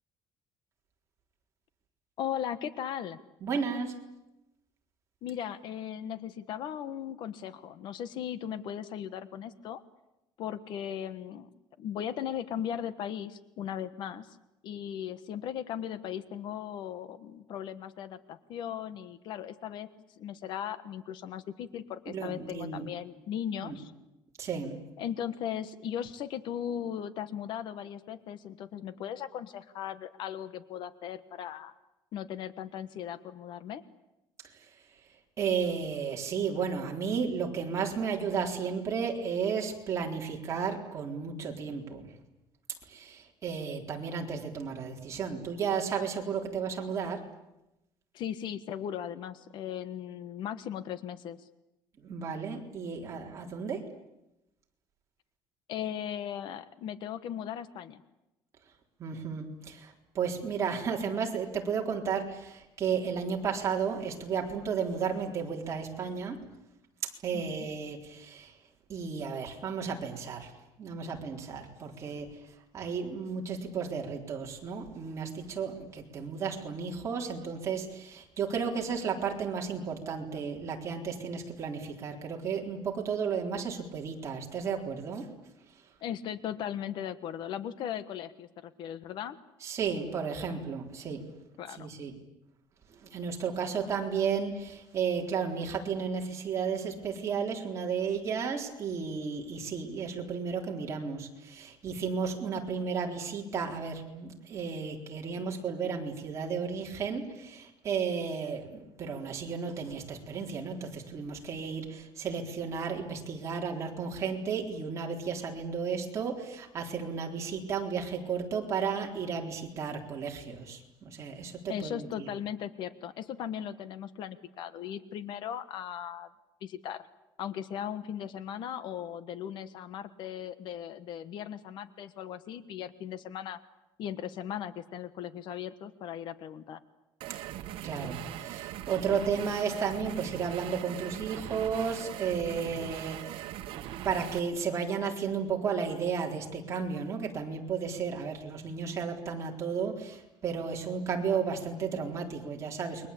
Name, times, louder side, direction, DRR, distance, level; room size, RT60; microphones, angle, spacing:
voice 1, 2.2-3.2 5.2-9.8 10.4-11.5 11.8-14.4 14.6-19.9 20.2-23.9 25.0-31.7 32.1-33.8 48.1-51.5 55.7-58.0 67.3-67.7 86.0-89.4 91.6-91.9 121.7-126.3 126.6-127.1 127.4-133.6 134.0-136.8, left 9 dB, 55° left, 14 dB, 1.3 m, -38 dB
voice 2, 3.4-3.9 22.1-22.9 23.6-23.8 24.4-24.8 35.4-42.1 42.9-47.2 52.0-53.8 59.0-66.4 67.2-68.5 68.9-70.5 70.8-72.4 72.7-85.3 89.6-91.2 91.8-92.1 93.0-122.3 137.8-143.4 144.0-153.1, right 6 dB, 30° right, 1 dB, 3.8 m, -33 dB
sound 1, 137.2-144.4, right 12 dB, 65° right, 1.5 m, -40 dB
29.0 x 22.5 x 8.5 m, 0.92 s
cardioid pair, 165°, 9 cm